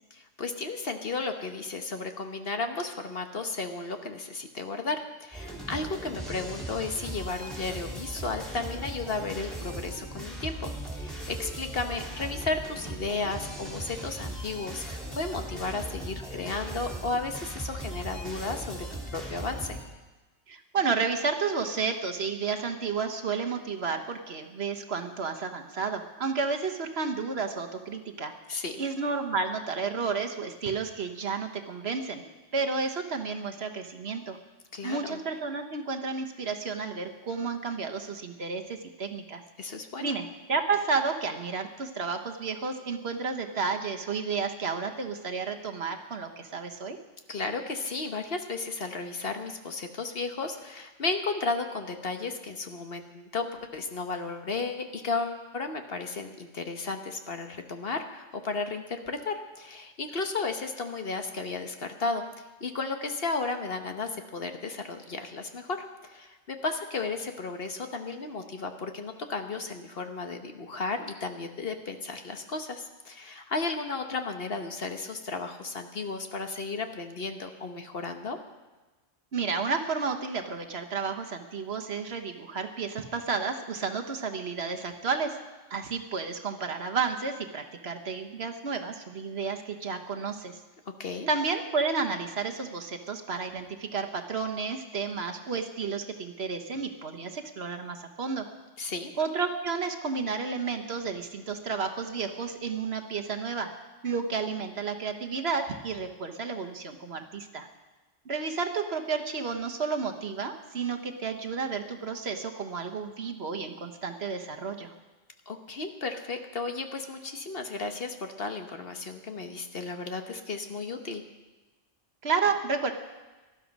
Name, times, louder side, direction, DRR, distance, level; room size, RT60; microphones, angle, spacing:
voice 1, 0.1-19.8 28.5-28.8 34.7-35.2 39.6-40.2 47.3-78.4 91.0-91.3 98.8-99.1 115.5-121.2, left 3 dB, 50° left, 6 dB, 1.3 m, -34 dB
sound 1, 5.3-19.8, right 1 dB, ahead, 3.9 m, -38 dB
voice 2, 20.5-28.3 28.7-32.2 32.5-34.4 34.8-39.4 40.0-47.0 79.3-85.4 85.7-90.6 91.3-98.5 99.2-103.7 104.0-107.7 108.2-114.9 122.2-122.9, right 5 dB, 55° right, 5 dB, 1.3 m, -31 dB
18.5 x 12.5 x 5.3 m, 1.2 s
omnidirectional pair, 1.3 m